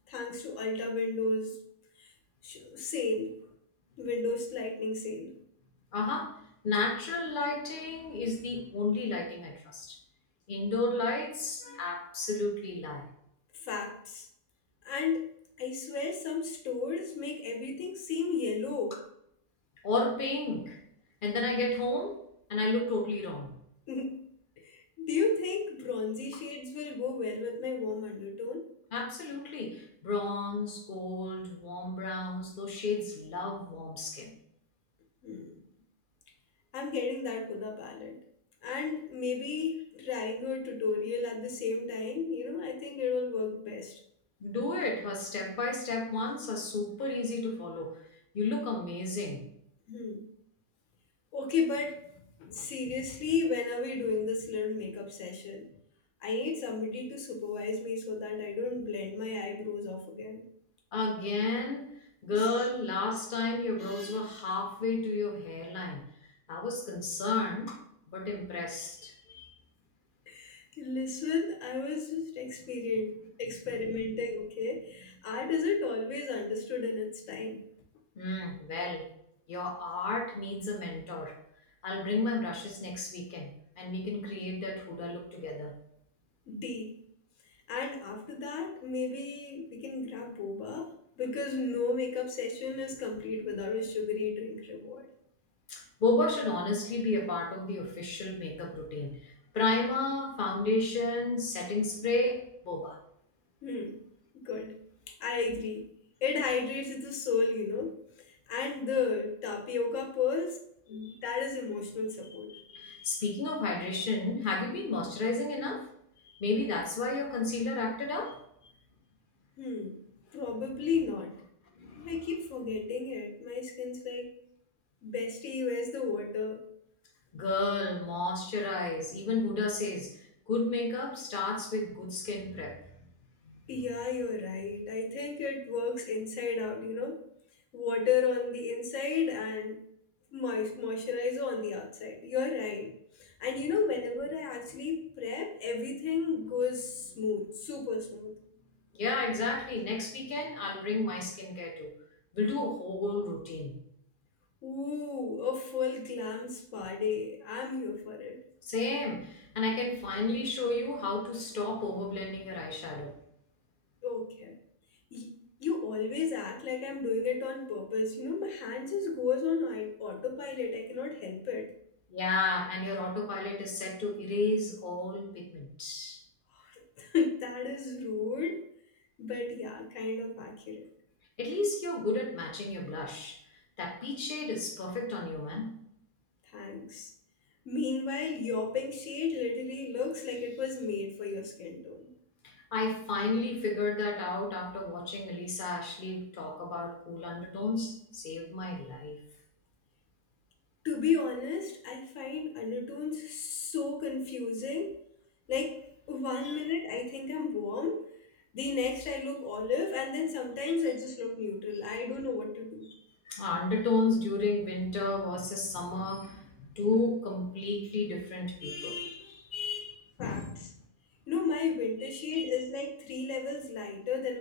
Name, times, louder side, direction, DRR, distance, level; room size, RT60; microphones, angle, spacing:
voice 1, 0.1-1.6 2.0-2.1 2.4-3.3 4.0-5.4 13.5-14.3 14.8-15.3 15.6-19.0 23.9-24.2 24.6-28.7 35.2-35.6 36.7-38.2 38.6-44.0 49.9-50.3 51.3-52.0 52.4-55.7 56.2-60.4 62.4-62.5 70.3-77.6 86.5-86.9 87.7-90.9 91.2-95.1 103.6-104.0 104.3-104.8 105.1-105.9 106.2-107.9 108.5-110.6 110.9-112.5 119.6-120.0 120.3-121.3 122.0-124.3 125.0-126.6 133.7-137.2 137.7-139.8 140.3-142.9 143.2-148.3 154.6-158.4 164.0-164.6 165.1-171.7 176.5-178.6 179.2-180.9 186.5-187.1 187.7-192.1 200.8-204.9 205.5-205.8 206.1-208.0 208.5-212.9 220.2-220.7 221.3-224.4, left 4 dB, 90° left, 4 dB, 1.0 m, -33 dB
voice 2, 5.9-6.3 6.6-10.0 10.5-13.1 19.8-20.8 21.2-22.2 22.5-23.6 28.9-34.4 44.4-48.0 48.3-49.5 60.9-66.0 66.5-67.8 68.1-69.4 78.2-79.1 79.5-81.3 81.8-85.8 95.7-103.0 111.0-111.1 112.5-115.9 116.2-118.7 121.8-122.2 127.3-132.8 133.4-133.6 148.9-151.9 152.3-153.8 158.6-163.1 172.1-176.2 181.4-183.4 183.8-185.8 192.4-199.2 206.4-206.6 213.3-220.0 222.3-222.5, left 3 dB, 55° left, 2 dB, 0.6 m, -32 dB
3.2 x 3.0 x 2.5 m, 0.71 s
omnidirectional pair, 1.3 m